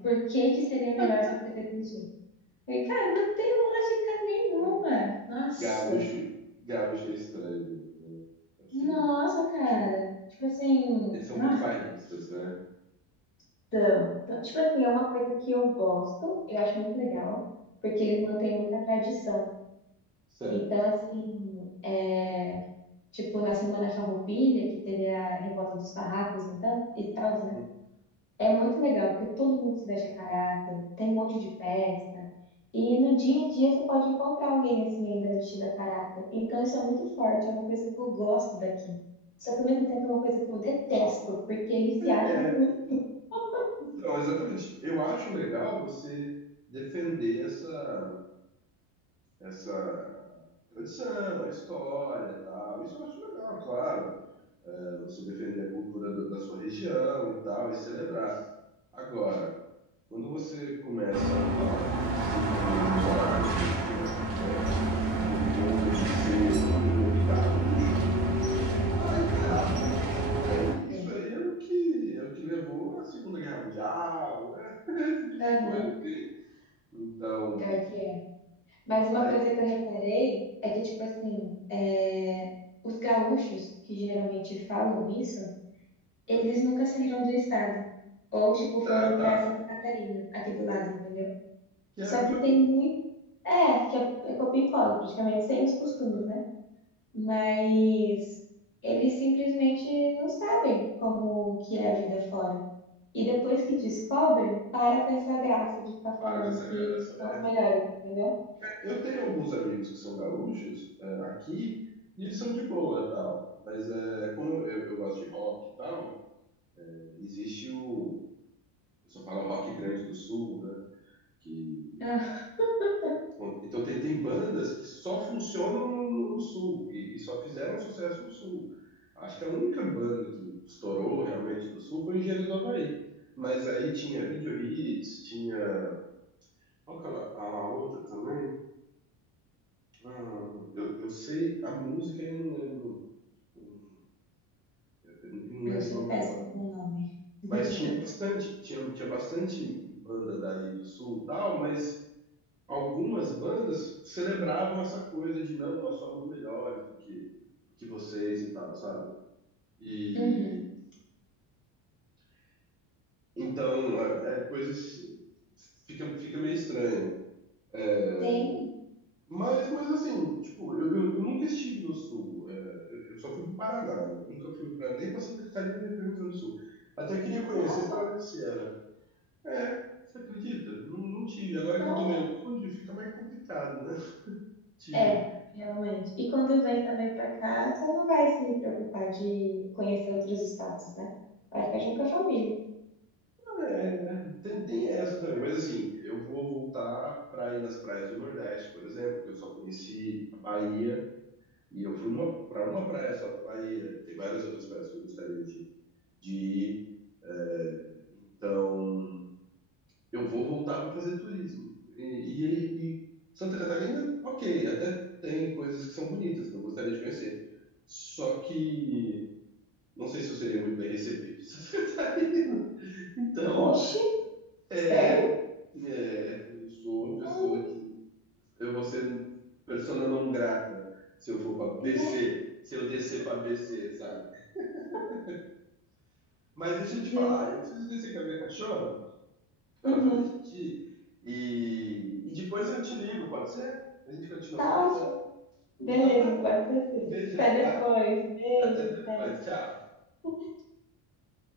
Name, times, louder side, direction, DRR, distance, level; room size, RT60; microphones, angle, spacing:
voice 1, 0.0-2.0 2.7-6.0 8.7-10.1 10.4-11.6 13.7-17.4 17.8-19.5 20.5-22.6 23.1-27.6 28.4-32.2 32.7-36.0 36.3-38.9 39.4-43.0 43.3-43.7 69.4-69.7 70.9-71.1 75.4-75.9 77.6-78.2 78.9-82.5 82.8-85.5 86.3-87.9 88.3-89.4 89.8-91.3 92.0-92.9 93.4-96.4 97.1-98.2 98.8-102.6 103.1-108.3 122.0-123.2 129.8-129.9 145.7-147.0 147.4-147.9 160.1-160.5 168.2-168.7 177.5-178.0 181.8-182.2 184.9-185.2 185.5-191.1 191.5-192.5 202.8-202.9 223.5-224.1 224.9-225.3 227.2-227.6 231.8-232.1 237.0-237.3 239.8-240.3 244.6-245.1 245.8-247.1 247.4-249.3 250.2-250.6, equal, 25° left, -6 dB, 0.9 m, -28 dB
voice 2, 5.6-6.3 6.6-8.2 8.8-9.0 9.7-9.8 11.1-12.6 20.4-20.6 27.5-27.6 42.0-42.5 43.8-46.3 46.7-48.2 49.4-50.4 50.7-54.1 54.6-58.4 58.9-59.5 60.1-64.6 65.3-68.0 69.0-70.0 70.4-76.3 76.9-77.7 79.1-79.4 86.3-86.4 88.9-89.4 92.0-92.4 95.8-95.9 106.2-107.4 108.6-111.8 112.2-116.1 116.8-118.2 119.1-120.8 121.4-122.0 123.4-128.6 129.2-132.9 133.4-135.9 136.9-138.5 140.0-143.0 143.6-143.9 145.0-146.4 147.5-151.9 152.7-157.2 157.8-159.1 159.8-160.6 163.4-165.1 165.6-167.1 167.7-168.6 169.3-176.5 177.0-178.7 179.4-179.8 180.1-184.4 184.8-185.1 193.4-201.0 201.7-205.6 206.2-206.8 207.2-209.3 210.1-212.9 213.4-217.3 217.9-219.2 220.0-223.8 224.7-225.2 225.7-227.9 228.6-229.2 229.7-232.4 232.6-235.4 236.6-238.9 239.8-240.3 240.5-240.8 241.2-243.8 244.1-245.1 245.8-246.3 247.0-247.8 248.6-249.8, right 1 dB, 10° right, -5 dB, 0.5 m, -34 dB
sound 1, 61.1-70.7, right 2 dB, 85° right, 0.7 m, -28 dB
2.9 x 2.3 x 2.9 m, 0.84 s
cardioid pair, 175°, 44 cm